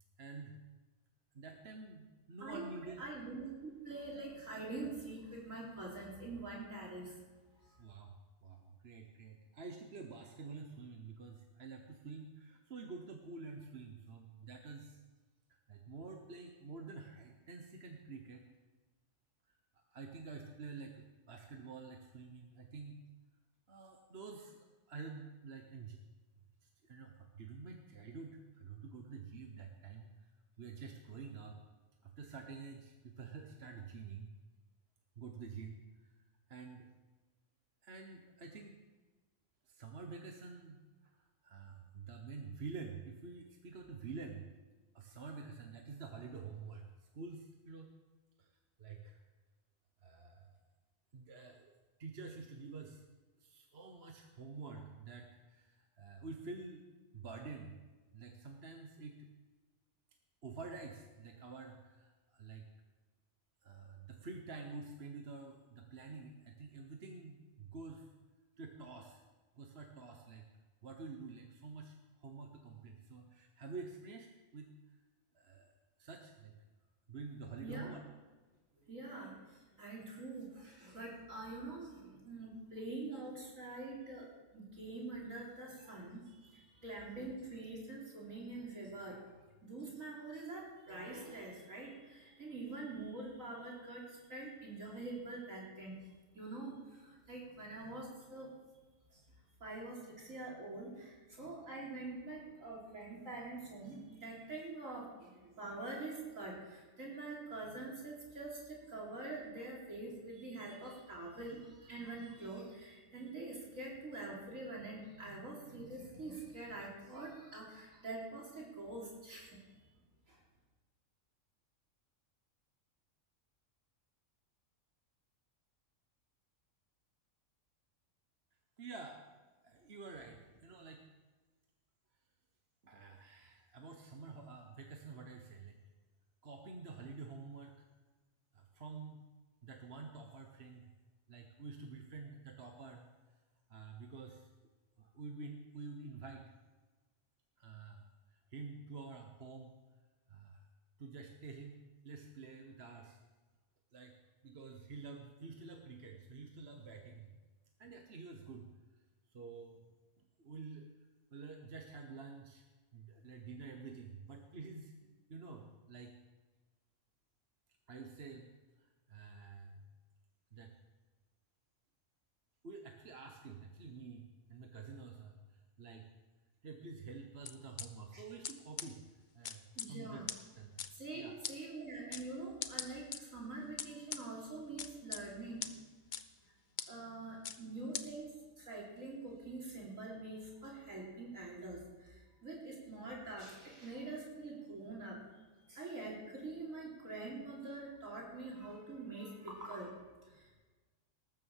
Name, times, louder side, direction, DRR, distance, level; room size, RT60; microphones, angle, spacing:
voice 1, 0.2-0.5 1.3-3.0 4.8-4.9 7.8-8.1 8.4-15.0 15.5-18.4 19.5-23.0 23.7-26.0 26.6-30.3 30.6-31.6 32.0-34.3 35.2-36.1 36.5-36.9 37.8-38.8 39.7-44.5 44.9-47.9 48.4-48.5 48.8-49.2 50.0-50.6 51.1-51.7 52.0-53.0 53.4-56.9 57.1-57.7 58.1-59.3 60.4-62.7 63.6-68.1 68.6-69.2 69.6-70.4 70.8-74.7 75.3-75.7 76.0-76.5 77.1-78.0 128.8-129.2 129.6-131.1 132.8-135.8 136.4-137.8 138.5-139.2 139.6-140.9 141.3-143.1 143.7-144.5 145.0-146.4 147.6-148.0 148.3-149.7 150.3-150.6 151.0-153.2 153.9-157.4 157.8-158.7 159.3-159.8 160.4-160.9 161.3-162.6 162.9-166.1 167.9-168.5 169.1-169.8 170.5-170.7 172.6-176.1 176.6-179.1 179.3-180.3 180.6-180.8 181.1-181.4, right 4 dB, 50° right, 3 dB, 1.4 m, -49 dB
voice 2, 3.0-7.2 7.7-7.8 77.6-77.9 78.8-89.2 89.6-96.0 96.3-98.5 99.1-99.2 99.6-119.6 120.3-120.4 178.1-178.2 179.7-180.3 180.9-185.8 186.9-195.2 195.7-200.5, right 2 dB, 80° right, -3 dB, 3.8 m, -45 dB
sound 1, 177.5-177.9 178.4-178.5 178.8-178.9 179.4-179.9 180.3-180.4 180.8-180.9 181.4-181.5 182.1-182.2 182.6-183.2 183.8-184.2 184.8-185.2 185.6-185.7 186.1-186.2 186.8-186.9 187.4-187.6 187.9-188.0, left 7 dB, 45° left, 0.7 m, -39 dB
18.5 x 7.5 x 7.3 m, 1.3 s
omnidirectional pair, 1.4 m